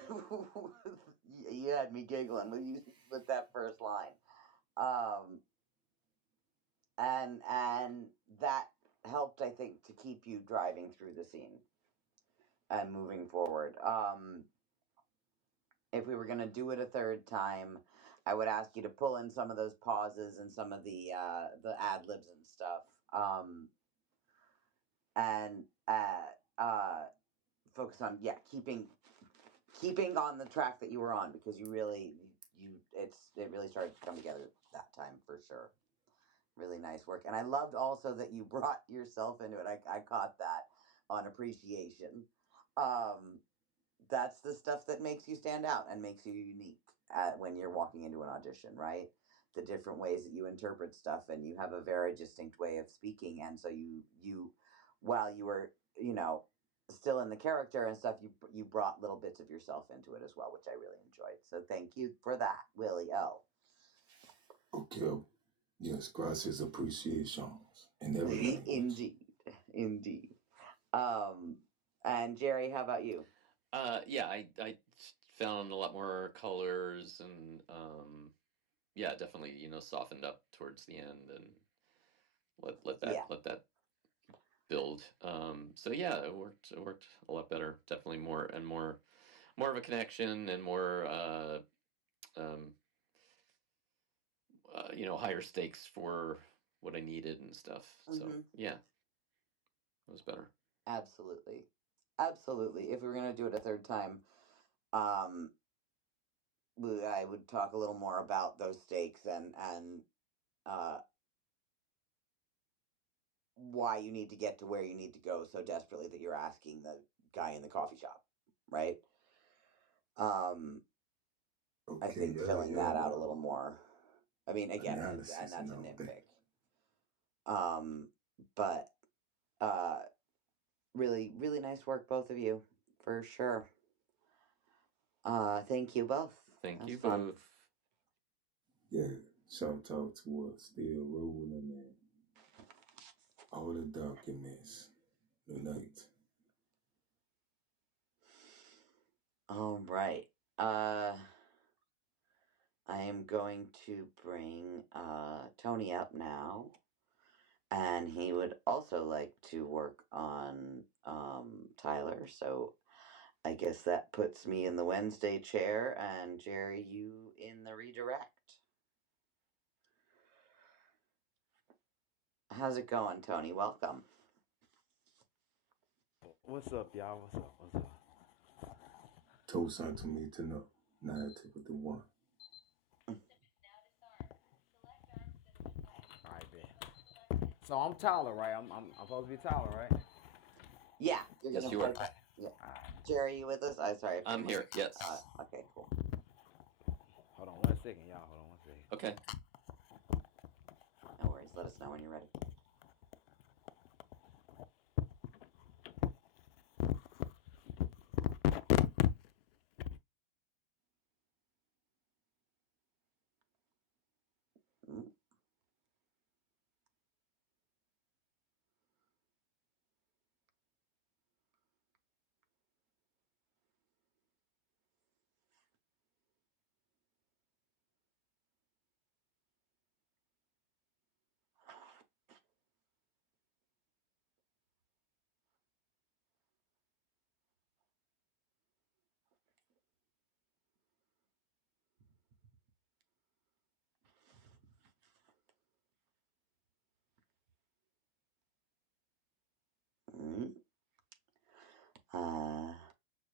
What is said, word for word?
You had me giggling with you with that first line. Um, and and that helped, I think, to keep you driving through the scene and moving forward. Um, if we were going to do it a third time, I would ask you to pull in some of those pauses and some of the uh, the ad-libs and stuff. Um, and uh, uh, focus on, yeah, keeping keeping on the track that you were on, because you really, you it's it really started to come together that time for sure. Really nice work. And I loved also that you brought yourself into it. I, I caught that on appreciation. Um, that's the stuff that makes you stand out and makes you unique at, when you're walking into an audition, right? The different ways that you interpret stuff, and you have a very distinct way of speaking. And so you, you, while you were, you know, still in the character and stuff, you, you brought little bits of yourself into it as well, which I really enjoyed. So thank you for that, Willie O. Okay. Yes, gracias, appreciations. And indeed, indeed. Um, and Jerry, how about you? Uh, yeah, I, I found a lot more colors and, um, yeah, definitely, you know, softened up towards the end and let, let that, yeah. let that build. Um, so yeah, it worked, it worked a lot better. Definitely more and more, more of a connection and more, uh, um, uh, you know, higher stakes for what I needed and stuff. Mm-hmm. So yeah, it was better. Absolutely. Absolutely. If we were going to do it a third time, um, I would talk a little more about those stakes and, and, uh, why you need to get to where you need to go so desperately that you're asking the guy in the coffee shop, right? Um, okay, I think yeah, filling yeah, that out a little more. I mean, again, and that's a nitpick. Um, but, uh, really, really nice work, both of you, for sure. Uh, thank you both. Thank you fun. both. Yeah, shout out to us, still rolling in all the documents tonight. All right. Uh, I am going to bring uh, Tony up now. And he would also like to work on um, Tyler. So I guess that puts me in the Wednesday chair. And Jerry, you in the redirect. How's it going, Tony? Welcome. What's up, y'all? What's up? What's up? Told something to me to know. Now I take with the one. All right, man. So I'm Tyler, right? I'm I'm, I'm supposed to be Tyler, right? Yeah. You're yes, you are. Right. Yeah. Right. Jerry, you with us? I'm sorry. I'm here. Yes. Uh, okay, cool. Hold on one second, y'all. Hold on one second. Okay. No worries. Let us know when you're ready. Uh,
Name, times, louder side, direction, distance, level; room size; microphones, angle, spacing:
voice 1, 0.0-2.8 3.1-4.5 4.8-5.4 7.0-8.7 9.0-11.6 12.7-14.4 15.9-22.8 23.1-23.7 25.2-27.1 27.8-29.1 29.7-32.3 32.6-35.7 36.6-40.6 41.1-42.2 42.5-43.4 44.1-46.7 47.1-49.1 49.5-55.7 56.0-56.4 56.9-63.4 64.2-64.3 68.2-69.2 69.5-70.2 70.6-71.6 72.0-73.3 83.0-83.2 98.1-98.4 100.9-101.6 102.2-104.2 104.9-105.5 106.8-110.0 110.7-111.0 113.6-117.0 117.3-118.2 118.7-119.0 120.2-120.8 122.0-124.0 124.5-126.2 127.5-128.1 128.6-128.8 129.6-130.1 130.9-132.6 133.1-133.7 135.2-136.4 136.8-137.3 142.4-142.7 143.0-143.1 148.3-148.8 149.5-150.2 150.6-151.4 152.9-156.7 157.7-168.2 172.5-174.0 183.1-183.2 191.0-191.9 192.4-192.5 193.0-194.5 195.0-195.2 195.5-195.8 201.2-202.3 214.9-215.0 231.7-232.0 232.3-232.4 250.1-250.5 251.5-252.9, right 7 dB, 45° right, 1.0 m, -39 dB
voice 2, 64.7-65.2 65.8-68.8 121.9-123.4 124.8-126.1 138.9-141.9 143.5-144.9 145.5-146.1 179.5-180.7 181.0-182.0, right 5 dB, 15° right, 0.8 m, -40 dB
voice 3, 73.7-78.3 79.0-81.5 82.6-83.6 84.7-91.6 92.3-92.7 94.7-96.5 96.8-98.8 100.1-100.5 136.6-137.3 191.5-191.9 194.3-195.2 198.9-199.2, right 8 dB, 70° right, 1.0 m, -41 dB
voice 4, 176.2-178.0 178.6-179.1 184.8-185.2 185.9-190.9 192.0-192.1 192.6-193.0 194.7-194.8 196.9-197.0 197.3-198.8 199.9-200.2 201.0-201.2 204.6-204.7 205.8-205.9 206.8-207.2 207.8-207.9 208.4-209.1, left 12 dB, 70° left, 0.5 m, -37 dB
6.5 x 2.2 x 2.4 m
supercardioid pair, 160°, 31 cm